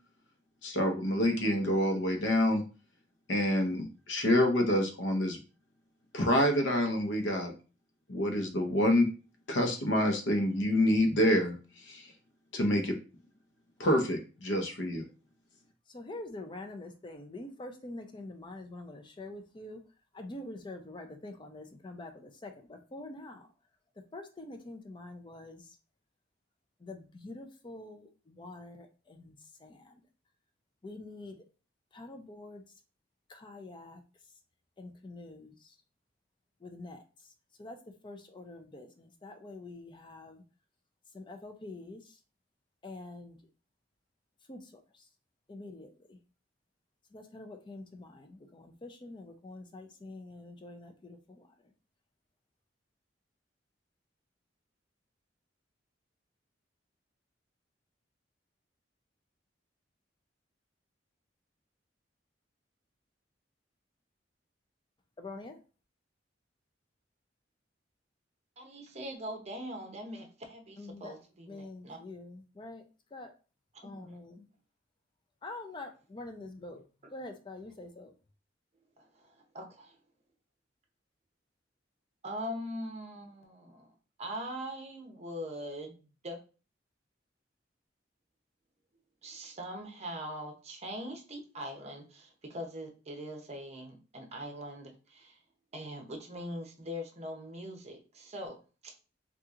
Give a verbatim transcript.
Start with Maliki and go all the way down, and share with us on this private island we got, what is the one customized thing you need there to make it perfect just for you. So here's the randomest thing. The first thing that came to mind is what I'm going to share with you. I do reserve the right to think on this and come back with a second, but for now, the first thing that came to mind was the beautiful water and sand. We need paddle boards, kayaks, and canoes with nets. So that's the first order of business. That way we have some F O Ps and food source immediately. So that's kind of what came to mind. We're going fishing and we're going sightseeing and enjoying that beautiful water. Abronia? How he said go down, that meant Fabby Mm, That supposed to be next. means No. you, right, Scott? I don't know. I'm not running this boat. Go ahead, Scott. You say so. Okay. Um, I would somehow change the island because it, it is a an island, and which means there's no music. So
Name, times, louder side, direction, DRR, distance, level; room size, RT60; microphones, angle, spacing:
voice 1, 0.6-2.6 3.3-5.4 6.1-7.5 8.1-9.1 9.5-11.6 11.9-12.0 12.5-13.0 13.8-15.0, left 1 dB, 80° left, 4 dB, 0.8 m, -27 dB
voice 2, 15.9-19.8 20.1-23.5 24.1-25.6 26.8-30.0 30.8-31.4 31.9-32.6 33.3-34.0 34.8-35.7 36.6-37.0 37.6-37.8 38.0-40.4 41.1-42.1 42.8-43.4 44.5-44.7 45.5-46.2 47.1-51.5 65.2-65.6 70.8-71.1 71.5-72.8 73.1-73.3 73.8-74.5 75.4-76.8 77.1-78.1, left 2 dB, 25° left, 5 dB, 0.5 m, -46 dB
voice 3, 68.6-72.0 73.9-74.2 79.0-80.0 82.2-83.9 84.2-86.4 89.2-95.4 95.7-98.9, equal, 35° right, 3 dB, 0.8 m, -42 dB
2.9 x 2.4 x 3.6 m, 0.35 s
head